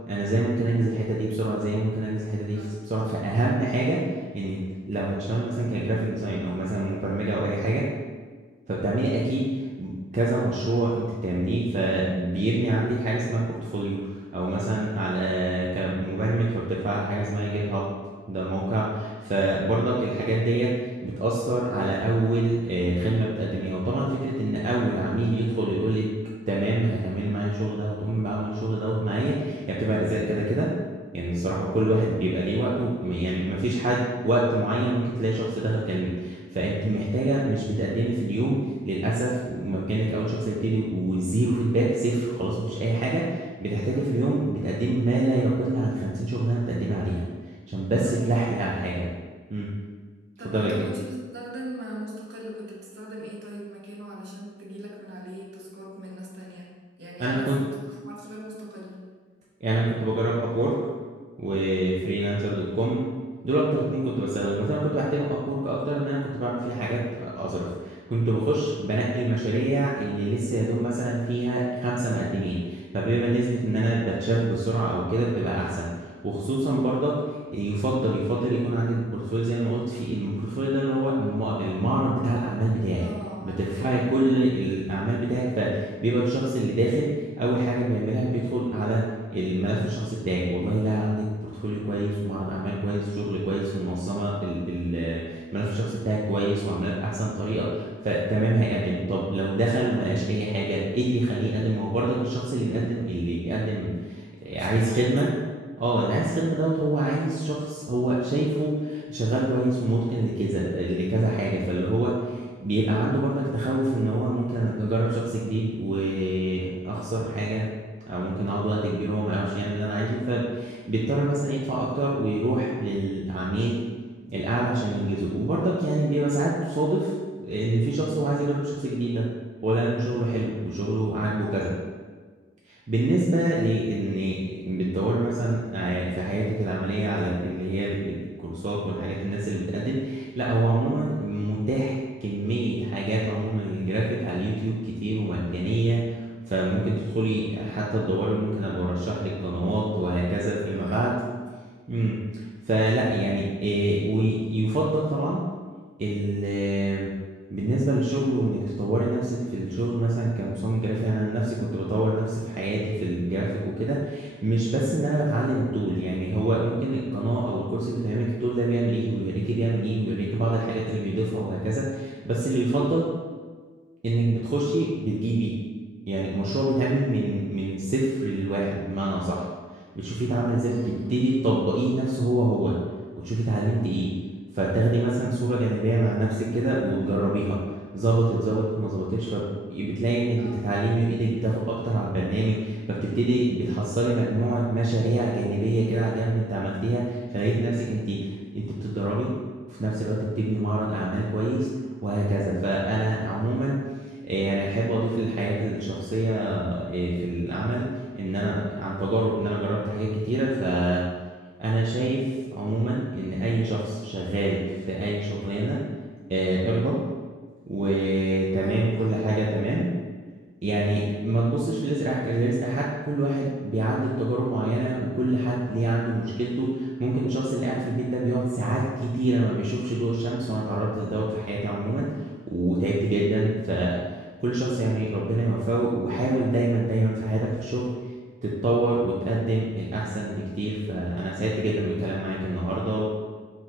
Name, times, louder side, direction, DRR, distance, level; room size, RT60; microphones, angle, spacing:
voice 1, 0.1-7.9 8.7-17.9 18.3-20.7 21.0-26.1 26.5-30.7 31.1-47.3 47.7-49.1 49.5-49.7 50.4-50.9 57.2-57.6 59.6-60.8 61.4-63.1 63.4-83.0 83.4-105.3 105.8-117.7 118.1-123.8 124.3-127.1 127.4-129.3 129.6-131.7 132.7-151.1 151.9-152.2 152.7-155.4 156.0-157.1 157.5-173.1 174.0-175.5 176.1-179.5 180.0-182.8 183.2-184.1 184.5-199.3 199.7-201.7 202.0-203.8 204.2-207.9 208.1-211.0 211.6-215.8 216.3-217.0 217.7-219.9 220.6-234.0 234.4-237.9 238.4-243.0, right 1 dB, 40° right, -4 dB, 0.4 m, -26 dB
voice 2, 50.4-59.0 83.0-84.3 104.4-105.2 131.4-131.6 150.7-151.1 180.7-181.4 190.4-190.6 218.6-219.1, right 1 dB, 60° right, -3 dB, 0.9 m, -39 dB
4.0 x 2.4 x 4.3 m, 1.5 s
head